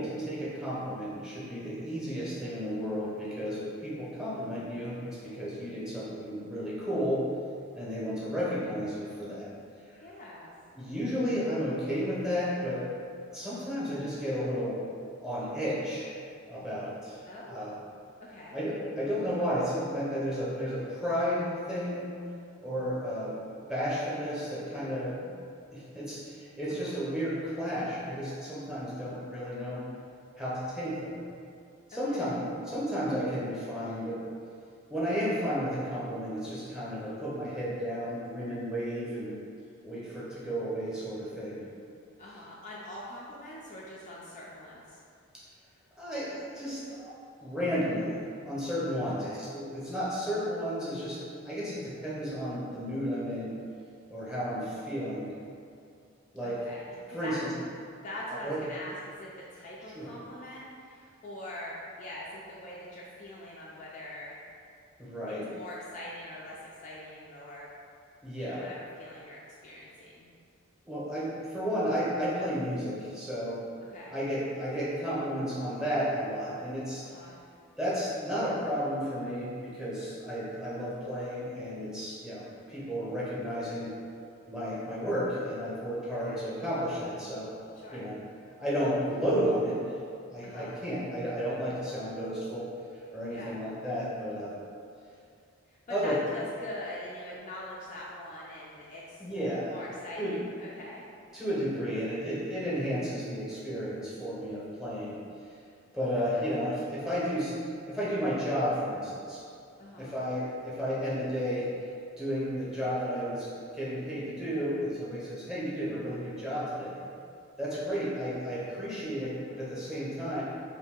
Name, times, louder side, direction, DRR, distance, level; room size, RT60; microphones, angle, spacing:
voice 1, 0.0-7.2 7.7-9.5 9.9-10.0 10.7-12.8 13.3-14.8 15.2-16.1 16.5-17.2 17.5-17.7 18.5-22.1 22.6-23.4 23.7-25.3 25.7-29.8 30.4-31.2 31.9-34.2 34.9-39.3 39.8-41.6 46.0-48.2 48.4-53.5 54.1-55.3 56.3-56.6 57.1-57.5 58.4-58.6 59.9-60.1 65.0-65.4 68.2-68.7 70.9-73.6 74.1-77.0 77.8-83.9 84.5-87.5 87.9-88.2 88.6-90.0 90.3-92.6 93.1-94.5 95.9-96.2 99.2-99.8 100.2-100.3 101.3-105.2 105.9-107.5 107.9-109.4 110.0-111.6 112.2-113.5 113.7-117.0 117.6-120.4, equal, 5° right, -8 dB, 0.7 m, -32 dB
voice 2, 10.0-10.5 17.2-17.7 18.2-18.6 26.7-26.9 31.9-32.4 42.2-45.0 49.2-49.4 56.4-56.8 57.1-57.5 58.0-64.4 65.3-67.7 68.4-70.3 73.8-74.2 77.0-77.4 86.2-86.4 87.7-88.0 90.4-90.8 93.3-93.6 95.7-99.2 99.6-101.0 106.3-106.5 109.8-110.1, left 1 dB, 35° left, -5 dB, 0.3 m, -43 dB
2.6 x 2.6 x 3.6 m, 2.4 s
head